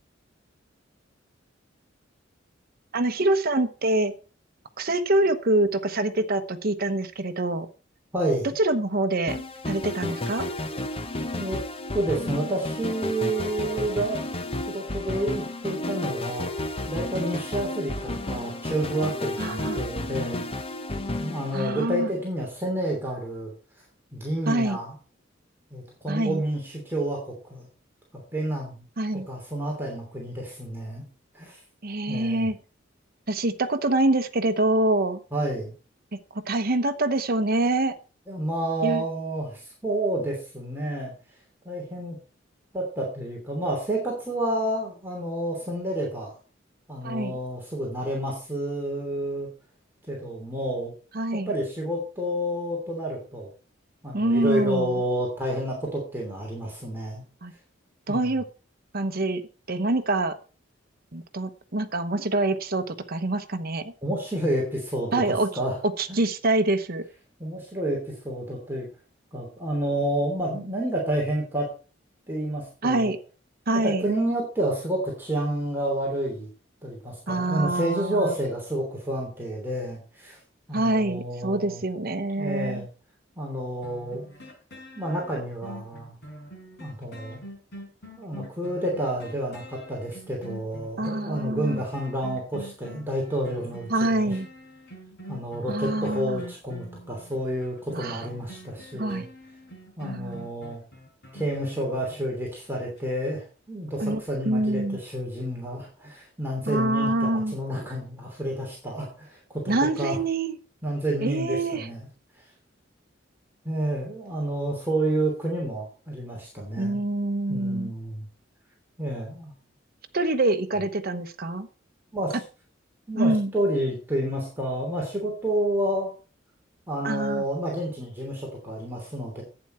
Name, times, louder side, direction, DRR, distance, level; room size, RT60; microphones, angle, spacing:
voice 1, 2.9-4.1 4.8-7.7 8.6-10.5 19.4-19.8 21.5-22.1 24.5-24.8 26.1-26.4 29.0-29.3 31.8-32.6 33.3-35.2 36.1-37.9 38.8-39.0 47.0-47.4 51.1-51.5 54.1-55.0 57.4-57.5 58.1-58.4 58.9-59.4 59.7-60.3 61.1-63.9 65.1-65.5 65.8-67.0 72.8-73.2 73.7-74.1 77.3-78.3 80.7-82.8 91.0-91.8 93.9-94.5 95.7-96.4 97.9-98.3 98.9-99.3 100.0-100.5 104.0-105.0 106.7-107.6 109.7-110.6 111.2-111.9 116.8-117.9 120.1-121.7 122.3-122.4 123.1-123.5 127.0-127.4, right 2 dB, 50° right, 8 dB, 1.1 m, -25 dB
voice 2, 8.1-8.5 11.3-11.6 11.9-14.2 14.6-16.5 16.9-20.4 21.2-23.5 24.1-24.9 25.7-27.7 28.3-28.8 29.3-31.0 31.3-31.6 32.1-32.5 35.3-35.7 38.3-41.1 41.6-42.2 42.7-46.3 46.9-49.5 50.1-50.9 51.3-53.5 54.0-57.2 58.1-58.4 64.0-65.8 66.1-66.2 67.4-68.9 69.3-71.7 72.3-73.1 73.7-76.5 76.8-80.4 80.7-81.8 82.4-82.9 83.4-84.2 85.0-86.1 86.8-87.4 88.2-94.4 95.3-99.2 100.0-100.8 101.3-110.2 110.8-112.1 112.4-112.5 113.6-117.0 117.5-118.3 119.0-119.5 122.1-122.4 123.1-126.1 126.9-129.4, right 1 dB, 10° right, -2 dB, 3.0 m, -29 dB
sound 1, 9.3-22.2, left 1 dB, 30° left, 1.0 m, -32 dB
sound 2, 83.8-102.5 103.0-103.1, equal, 60° left, 5.6 m, -44 dB
11.0 x 8.9 x 4.4 m, 0.36 s
head